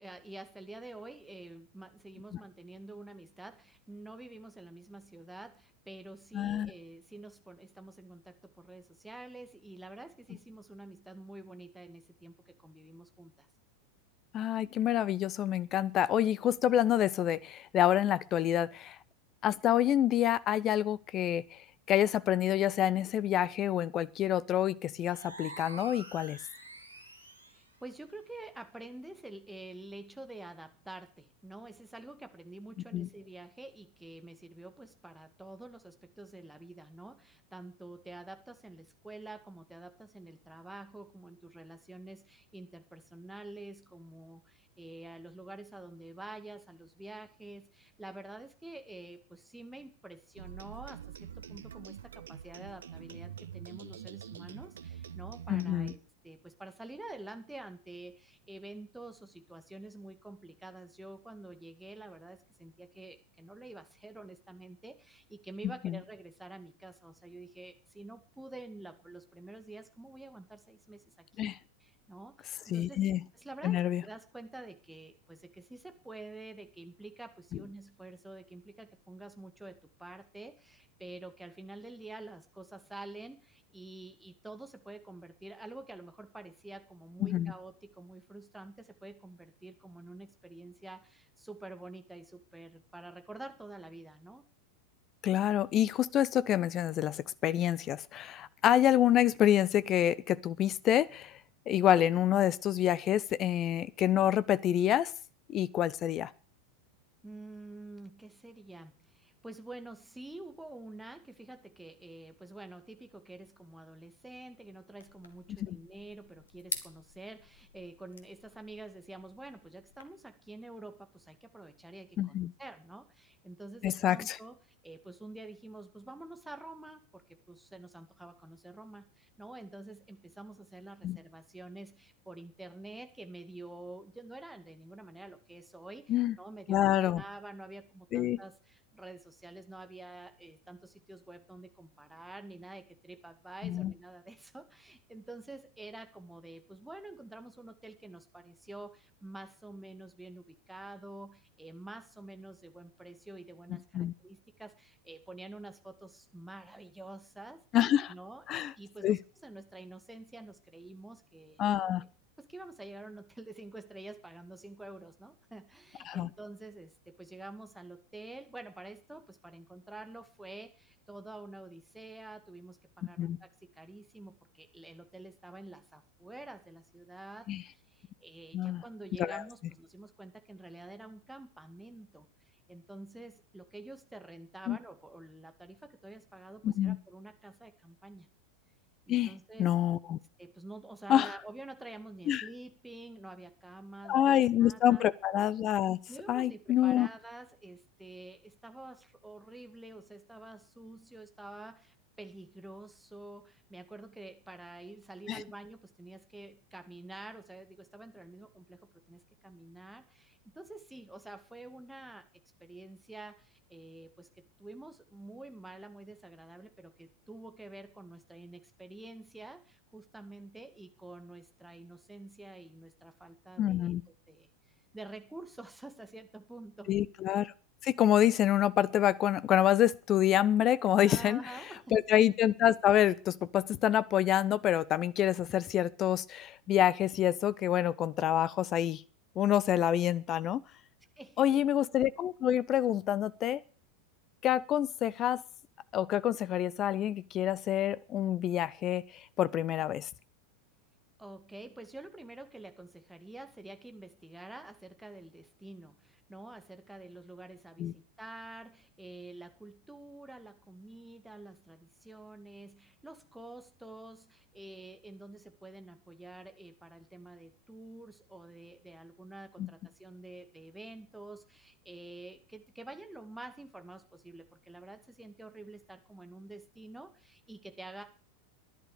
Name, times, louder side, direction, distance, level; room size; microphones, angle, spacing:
voice 1, 0.0-13.5 27.5-71.5 71.8-73.0 73.3-94.4 107.2-136.8 137.2-157.6 158.1-161.6 161.9-162.1 162.4-173.5 173.7-188.3 189.1-189.7 190.0-195.1 196.1-208.8 209.1-212.3 212.6-214.3 214.6-223.9 224.3-224.5 224.9-226.9 231.1-232.0 241.2-241.7 251.2-278.0, right 2 dB, 5° right, 2.1 m, -49 dB
voice 2, 6.3-6.7 14.3-19.0 19.4-21.6 21.9-26.4 32.9-33.1 55.5-55.9 65.8-66.0 71.4-71.6 72.7-73.2 73.6-74.0 77.5-77.6 87.2-87.5 95.2-101.4 101.7-105.1 105.5-106.3 115.6-115.8 122.2-122.5 123.8-124.4 131.0-131.2 136.1-136.4 136.7-137.2 138.1-138.4 143.6-143.9 153.9-154.1 157.7-158.1 158.5-158.7 159.0-159.2 161.6-162.0 166.1-166.3 173.2-173.4 177.5-177.6 178.5-178.8 179.2-179.4 184.7-184.8 186.6-187.0 189.1-189.3 189.6-190.2 191.1-191.3 192.3-192.5 194.1-196.0 196.3-197.1 205.3-205.4 223.6-224.0 226.9-227.5 227.8-231.4 231.9-239.0 239.4-240.6 241.4-243.6 244.4-245.4 245.9-250.1 257.8-257.9 269.6-269.7, left 11 dB, 30° left, 0.9 m, -27 dB
sound 1, 25.0-27.7, right 2 dB, 90° left, 5.0 m, -47 dB
sound 2, 50.4-56.0, right 9 dB, 65° right, 0.7 m, -45 dB
sound 3, 115.0-120.0, left 5 dB, 70° left, 1.8 m, -46 dB
15.0 x 11.0 x 6.7 m
figure-of-eight pair, 90°, 0 cm